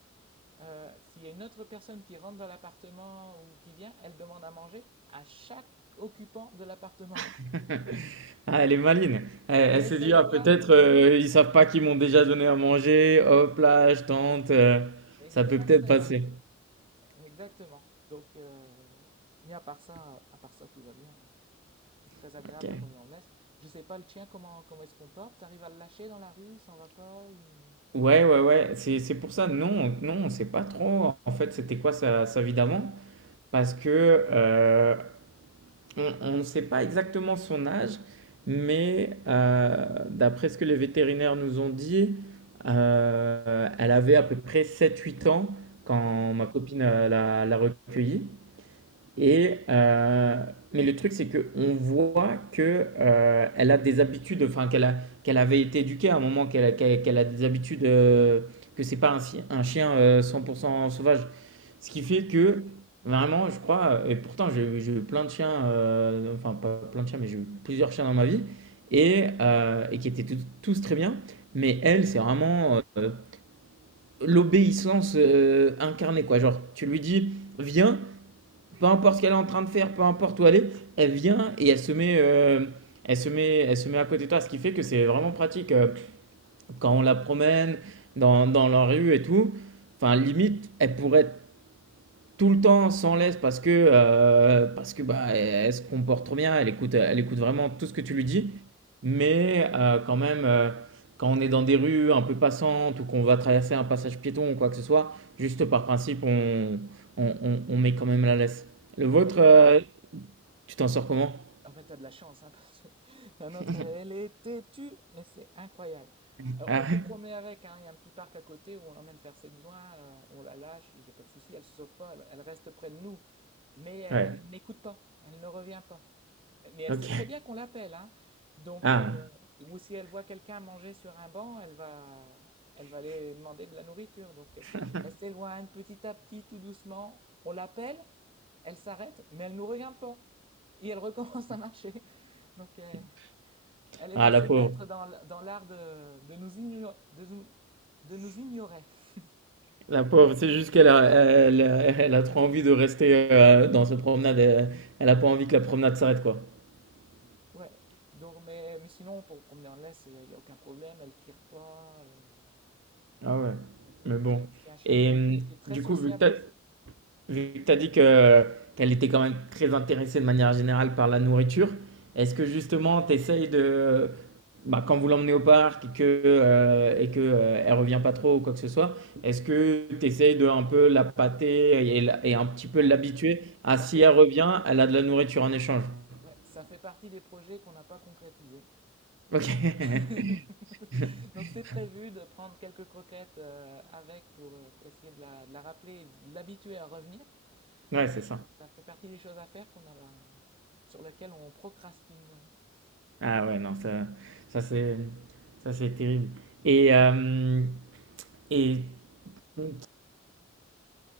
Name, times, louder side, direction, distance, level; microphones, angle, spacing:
voice 1, 0.6-7.3 8.2-8.5 9.5-10.6 15.2-16.1 17.0-21.3 22.1-27.8 46.0-46.4 62.1-62.3 109.1-109.2 111.6-123.4 123.8-126.0 126.6-138.1 138.6-140.3 140.8-143.6 144.0-147.6 148.0-149.3 149.7-149.9 157.5-162.6 163.8-165.0 165.5-166.3 182.8-182.9 183.8-184.0 186.2-188.7 189.8-200.4 200.9-202.9, right 1 dB, 30° right, 7.6 m, -46 dB
voice 2, 7.7-15.0 15.4-16.3 22.6-22.8 27.9-33.0 33.5-35.1 36.0-38.2 38.5-42.4 42.6-48.4 49.2-61.5 61.8-73.2 74.2-78.2 78.8-82.8 83.0-86.1 86.7-91.4 92.4-98.6 99.0-100.9 101.2-108.7 109.0-109.9 110.1-110.3 110.8-111.4 113.7-113.8 116.4-117.0 124.1-124.3 127.1-127.2 128.8-129.2 134.7-135.0 144.2-144.7 149.9-156.5 163.2-163.7 164.0-164.5 164.9-166.4 167.3-174.3 174.6-186.0 189.3-190.3 190.9-191.1 197.9-198.4 203.2-205.2 205.6-207.8 208.5-208.9 209.6-209.9, right 4 dB, 75° right, 0.7 m, -23 dB
head